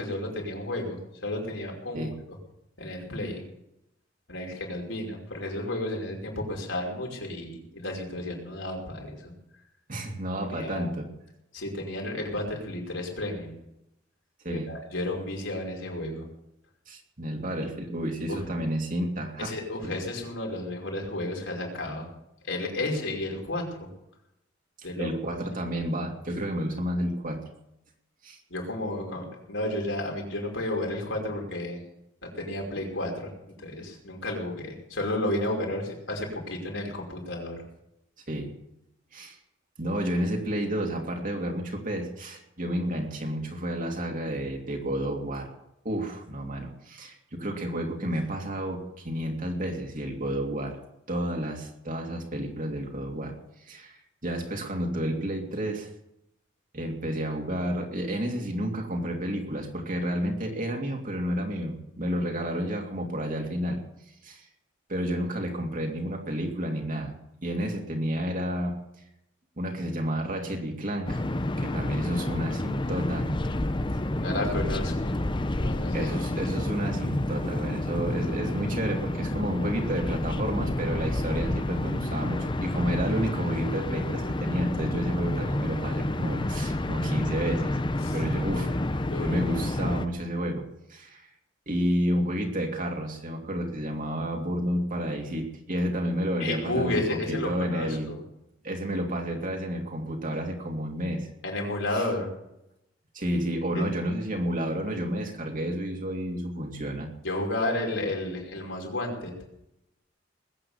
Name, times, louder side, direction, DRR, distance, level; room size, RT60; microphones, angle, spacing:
voice 1, 0.0-2.1 2.8-3.4 4.3-9.3 10.5-10.8 11.5-13.6 14.5-16.3 18.3-18.5 19.4-22.1 22.5-23.9 24.8-25.4 28.5-31.8 32.2-37.6 74.2-75.2 75.6-76.1 88.0-88.2 88.5-88.6 89.1-89.4 96.4-98.2 101.4-102.3 103.7-103.9 107.2-109.3, left 1 dB, 70° left, -1 dB, 5.4 m, -32 dB
voice 2, 9.9-11.1 14.4-14.7 16.9-19.6 19.8-19.9 25.0-27.4 28.2-28.4 38.3-38.5 39.1-39.4 39.8-45.5 45.8-50.8 51.1-55.9 56.7-63.8 64.2-64.5 64.9-67.1 67.4-68.8 69.6-71.2 71.6-73.3 75.9-87.8 88.1-91.3 91.7-98.1 98.6-101.3 103.1-107.1, equal, 45° right, 2 dB, 2.9 m, -31 dB
sound 1, 71.1-90.1, left 1 dB, 25° left, 0.8 m, -29 dB
20.5 x 8.8 x 7.2 m, 0.83 s
head